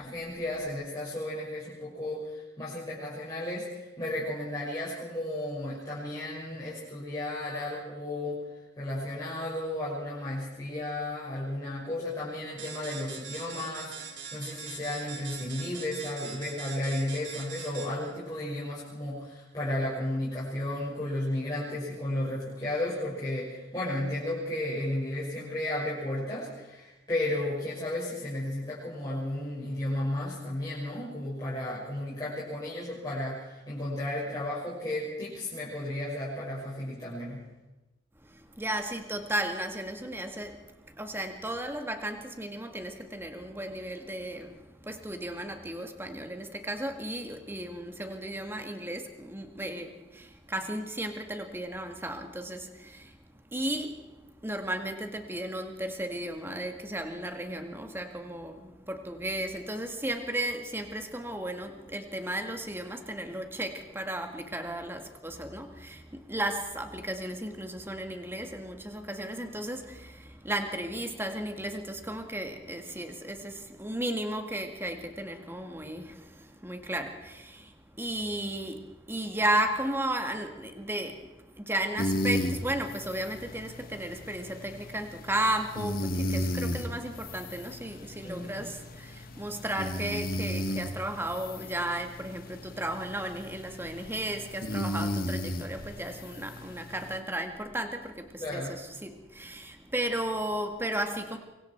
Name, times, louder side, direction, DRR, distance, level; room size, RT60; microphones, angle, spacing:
voice 1, 0.0-8.4 8.8-37.4 88.2-88.7 98.4-98.8, left 1 dB, 20° left, -9 dB, 5.9 m, -33 dB
sound 1, 12.6-18.1, right 6 dB, 70° right, 3.9 m, -42 dB
voice 2, 38.2-53.2 53.5-54.1 54.4-101.4, right 1 dB, 10° right, 5 dB, 1.9 m, -34 dB
sound 2, 82.0-97.2, left 1 dB, 50° left, 1.6 m, -35 dB
25.5 x 24.0 x 4.6 m, 1.1 s
head